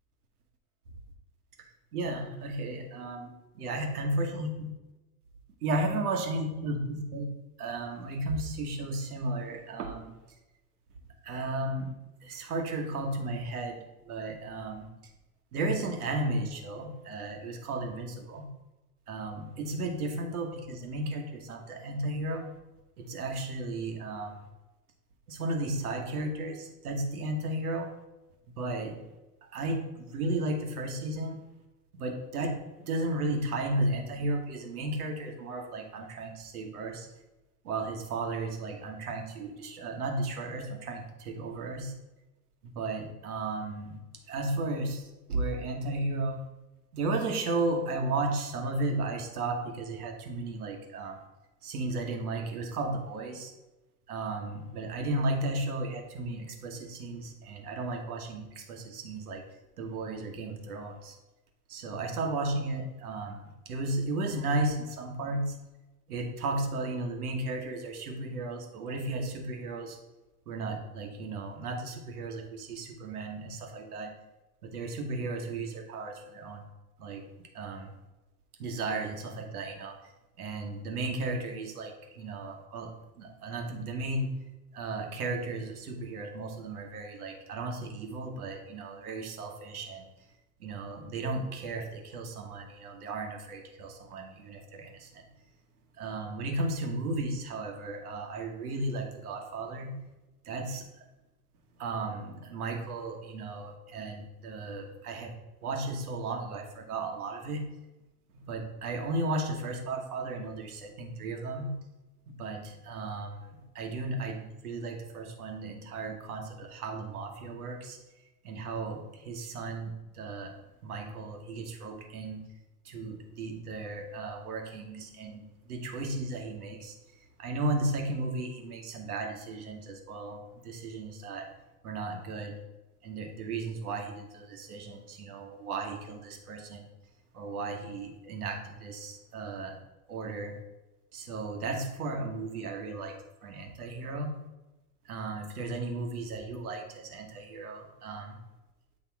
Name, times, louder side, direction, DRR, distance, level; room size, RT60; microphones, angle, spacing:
voice 1, 1.9-4.5 5.6-7.3 7.6-10.1 11.2-11.9 12.2-14.9 15.5-18.5 19.1-22.5 23.0-24.5 25.3-27.9 28.6-29.0 29.4-31.4 31.9-37.1 37.6-41.9 42.6-44.0 44.3-46.5 46.9-51.2 51.6-53.5 54.1-59.5 59.8-61.2 61.7-65.6 66.1-70.0 70.5-74.1 74.6-76.6 77.0-77.9 78.6-80.0 80.4-84.3 84.7-90.1 90.6-95.3 96.0-100.0 100.4-100.9 101.8-105.3 105.6-107.7 108.3-111.8 112.4-118.0 118.4-120.6 120.8-122.4 122.8-126.9 127.4-131.5 131.8-132.6 133.0-136.9 137.3-139.8 140.1-140.6 141.1-144.4 145.0-148.4, right 2 dB, 75° right, 3 dB, 1.3 m, -34 dB
8.4 x 2.9 x 4.5 m, 1.0 s
hypercardioid pair, 85°, 45 cm